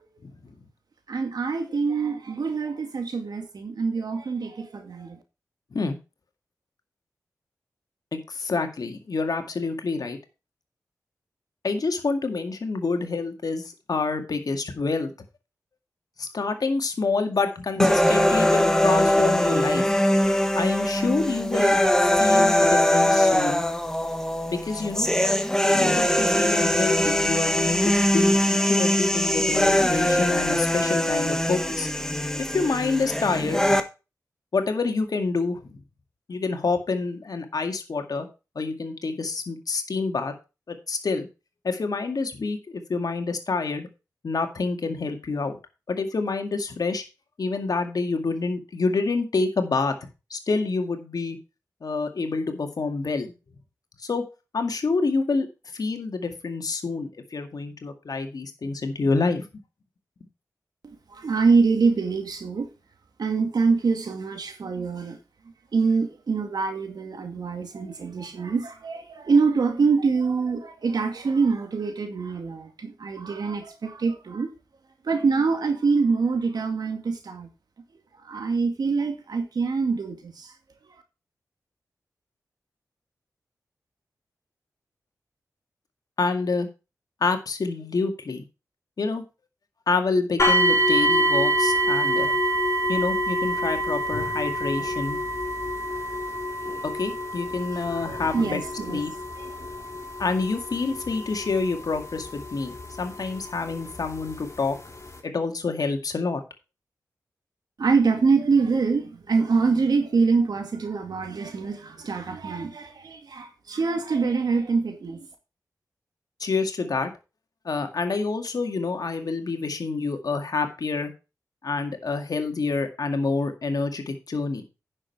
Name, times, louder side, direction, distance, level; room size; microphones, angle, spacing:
voice 1, 1.1-5.2 60.8-62.7 63.2-65.2 65.7-74.5 75.0-77.5 78.2-80.5 98.0-99.0 107.8-115.3, right 4 dB, 70° right, 2.2 m, -25 dB
voice 2, 8.1-10.2 11.6-15.1 16.2-19.8 20.5-23.6 24.5-25.1 25.8-31.9 32.4-33.7 34.5-35.8 36.3-38.3 38.6-40.3 40.7-41.3 41.6-43.9 44.2-45.6 45.9-47.0 47.4-50.0 50.3-51.4 51.8-53.3 54.0-54.2 54.5-55.5 55.7-59.5 86.2-86.7 87.2-88.4 89.0-89.2 89.9-92.3 92.9-95.2 96.8-98.6 98.9-99.1 100.2-104.8 105.2-106.4 116.4-117.1 117.6-121.1 121.6-124.6, left 4 dB, 65° left, 2.1 m, -27 dB
sound 1, 17.8-33.8, left 1 dB, 10° left, 1.4 m, -22 dB
sound 2, 90.4-103.3 104.1-104.2 104.8-104.9, equal, 45° left, 4.0 m, -26 dB
10.0 x 6.6 x 4.6 m
cardioid pair, 45°, 7 cm